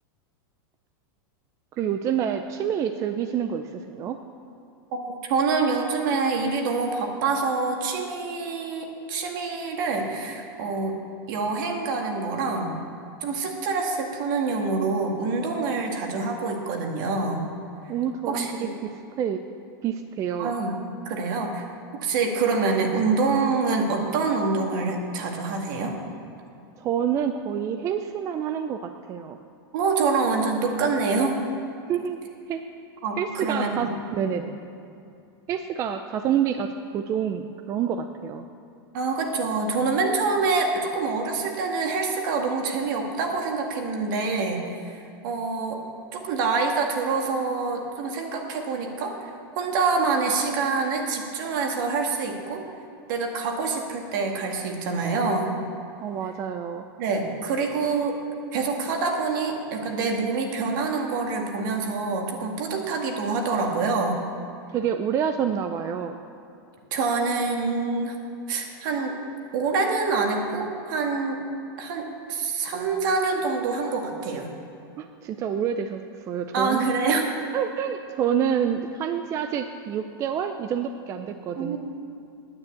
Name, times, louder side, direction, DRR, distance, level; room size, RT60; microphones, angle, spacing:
voice 1, 1.7-4.2 17.9-19.4 19.8-20.5 26.8-29.4 31.9-32.2 32.5-32.6 33.2-34.5 35.5-38.4 56.0-56.8 64.7-66.2 75.0-76.8 77.5-81.8, right 8 dB, 25° right, 8 dB, 0.4 m, -28 dB
voice 2, 4.9-11.0 11.3-12.8 13.2-17.4 18.3-18.7 20.4-20.7 21.1-21.7 22.0-26.0 29.7-31.4 33.0-33.9 34.2-34.4 38.9-45.8 46.1-49.3 49.6-52.6 53.1-55.5 57.0-58.2 58.5-64.2 66.9-68.2 68.5-69.2 69.5-71.4 71.8-74.5 76.5-77.3 81.6-81.8, right 4 dB, 60° right, 2 dB, 2.1 m, -26 dB
9.7 x 9.4 x 8.2 m, 2.6 s
supercardioid pair, 155°, 12 cm